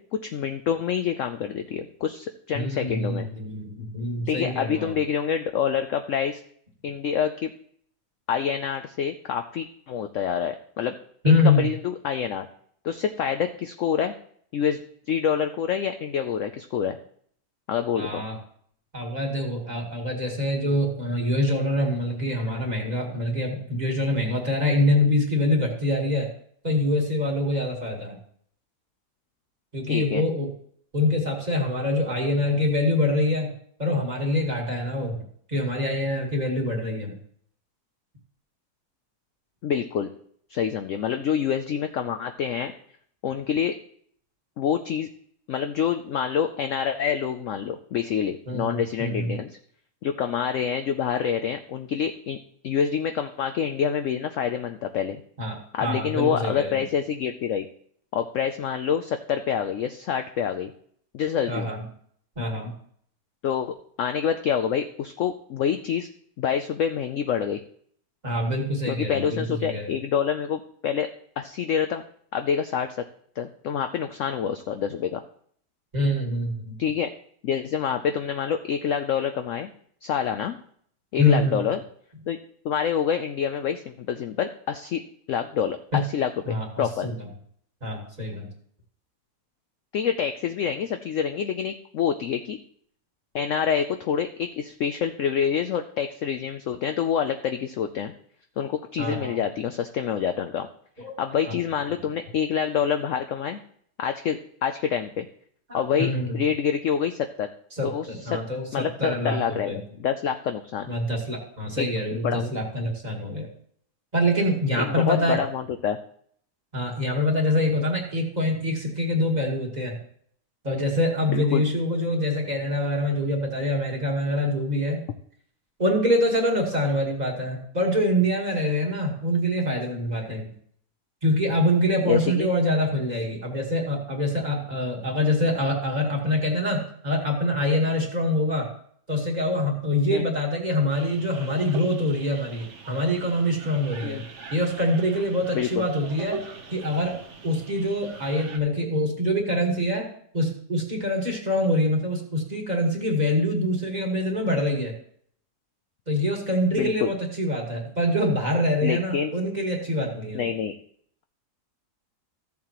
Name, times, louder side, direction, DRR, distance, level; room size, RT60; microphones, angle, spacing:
voice 1, 0.1-3.3 4.3-6.4 6.8-7.5 8.3-11.0 11.2-12.5 12.8-14.1 14.5-14.8 15.1-17.0 17.7-18.2 29.9-30.2 39.6-40.1 40.5-42.7 43.2-43.7 44.6-45.1 45.5-49.6 50.0-52.4 52.6-55.2 55.8-57.7 58.1-60.7 61.1-61.7 63.4-66.1 66.4-67.6 68.9-71.1 71.4-72.0 72.3-73.0 73.4-75.2 76.8-77.1 77.4-79.7 80.0-80.6 81.1-81.8 82.3-82.4 82.6-87.1 89.9-92.6 93.3-98.1 98.6-100.7 101.2-103.6 104.0-105.3 105.7-107.5 107.8-108.4 108.7-110.9 111.8-112.5 114.7-116.0 121.3-121.6 132.0-132.5 140.1-140.2 144.0-144.2 145.5-145.9 156.8-157.1 158.8-159.3 160.3-160.8, left 8 dB, 70° left, 7 dB, 0.7 m, -27 dB
voice 2, 2.5-4.9 11.2-11.7 17.9-18.4 18.9-26.3 26.6-28.2 29.7-30.5 30.9-33.5 33.8-37.1 48.5-49.3 55.4-56.8 61.5-61.8 62.4-62.7 68.2-69.9 75.9-76.6 81.2-81.6 85.9-86.0 86.5-87.3 87.8-88.5 99.0-99.4 101.0-101.1 101.5-101.6 105.7-106.4 107.7-109.8 110.9-113.5 114.1-115.4 116.7-120.0 120.6-125.0 125.8-130.5 131.2-138.7 139.1-144.2 144.5-146.4 146.7-147.2 147.4-150.1 150.3-154.9 156.1-160.5, left 1 dB, 25° right, 0 dB, 1.7 m, -25 dB
sound 1, 140.9-148.6, right 4 dB, 50° right, 1.1 m, -41 dB
14.5 x 7.4 x 3.0 m, 0.63 s
omnidirectional pair, 1.8 m